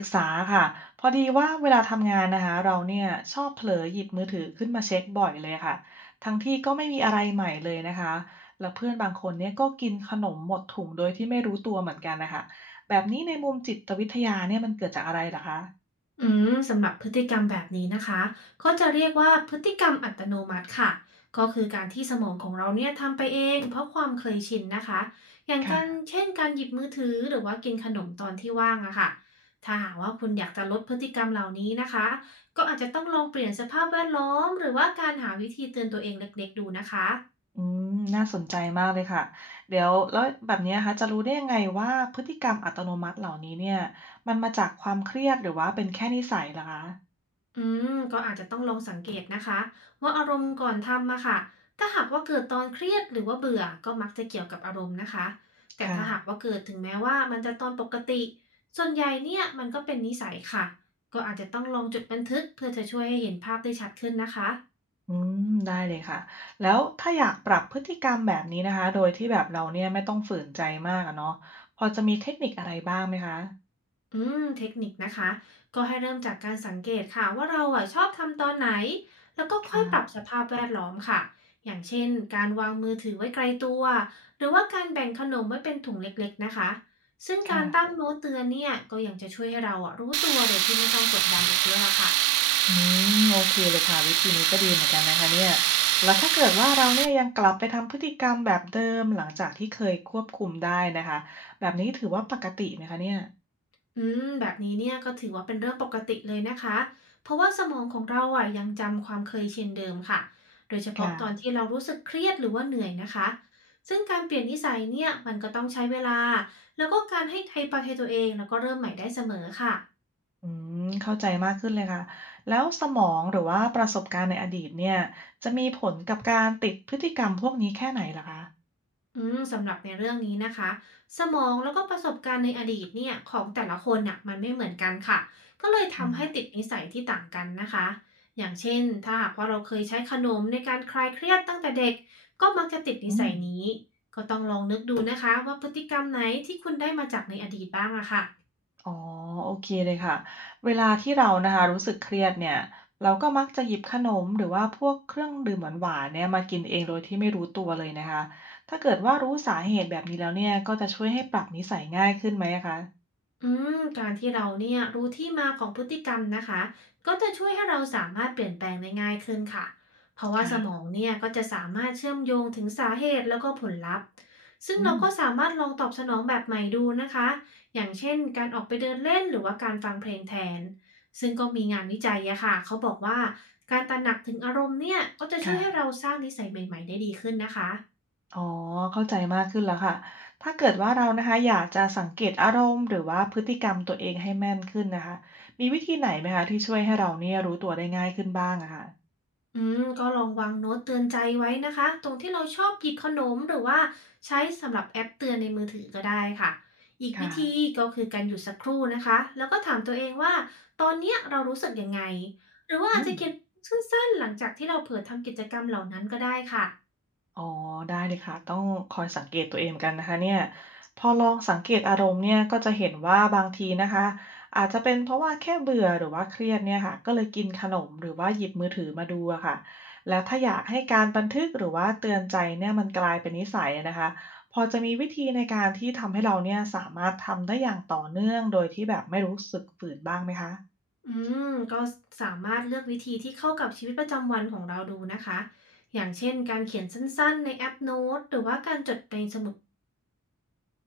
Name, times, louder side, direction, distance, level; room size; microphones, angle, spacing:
voice 1, 0.0-15.7 25.6-25.8 37.6-46.9 55.8-56.2 65.1-73.5 79.7-80.0 87.5-87.7 92.7-103.3 111.0-111.3 120.4-128.5 135.9-136.3 143.1-143.4 148.8-162.9 170.4-170.6 174.8-175.0 185.4-185.7 188.3-198.9 207.1-207.4 212.9-213.2 217.4-239.5 239.8-240.6, right 1 dB, 10° right, 0.6 m, -27 dB
voice 2, 16.2-21.0 21.3-29.1 29.6-37.2 47.5-49.7 50.0-51.4 51.8-55.3 55.8-58.3 58.7-60.7 61.1-64.6 74.1-75.4 75.7-79.0 79.4-81.3 81.6-86.8 87.2-92.2 104.0-106.9 107.2-110.2 110.7-113.3 113.9-119.8 129.1-130.8 131.1-135.2 135.6-138.0 138.4-143.8 144.2-148.3 163.4-169.7 170.2-174.0 174.4-177.4 177.7-180.7 181.1-187.8 199.5-206.5 207.0-212.3 212.7-213.3 213.7-216.7 241.0-241.9 242.2-245.4 245.9-249.5, left 2 dB, 70° left, 1.2 m, -28 dB
Tools, 90.1-97.0, right 15 dB, 90° right, 0.3 m, -23 dB
3.8 x 3.1 x 4.3 m
head